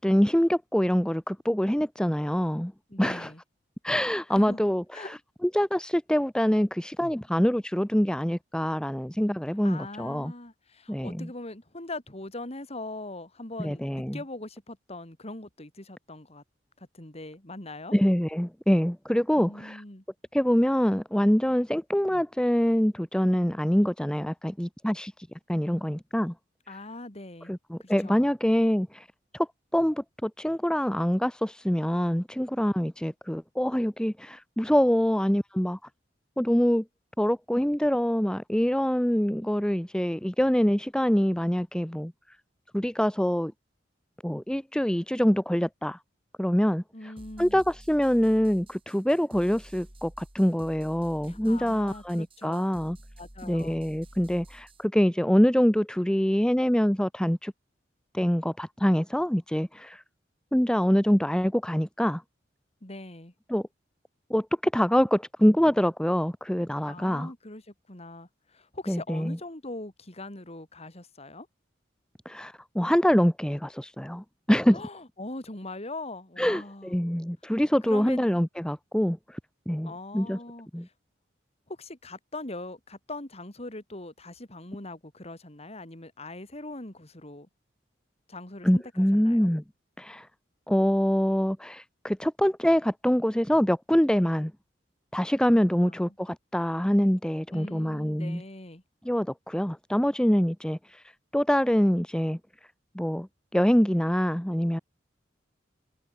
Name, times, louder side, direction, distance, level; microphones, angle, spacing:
voice 1, 0.0-2.7 3.0-3.3 3.8-10.3 10.9-11.3 13.6-14.2 17.9-19.8 20.3-25.1 25.5-26.3 27.5-29.1 29.3-29.5 29.7-35.8 36.4-36.8 37.2-42.1 42.7-43.5 44.2-46.0 46.4-47.1 47.4-53.0 53.4-57.5 58.1-60.0 60.5-62.2 63.5-63.6 64.3-67.3 68.9-69.4 72.2-74.8 76.4-79.4 79.7-80.4 80.7-80.9 88.6-89.6 90.0-90.3 90.7-94.5 95.1-98.4 99.0-101.0 101.3-102.4 102.9-103.3 103.5-104.8, equal, 5° left, 0.8 m, -25 dB
voice 2, 2.9-3.4 4.3-4.6 4.9-5.2 9.6-16.4 16.8-17.9 19.4-20.0 26.7-27.5 27.8-28.3 46.9-47.6 51.3-52.9 53.2-53.8 62.8-63.3 66.9-67.6 67.9-71.5 74.7-77.0 77.9-78.4 79.8-80.7 81.7-87.5 88.3-89.5 95.8-96.1 97.5-98.8, left 2 dB, 35° left, 3.2 m, -41 dB
sound 1, 47.2-54.9, right 1 dB, 30° right, 3.7 m, -50 dB
head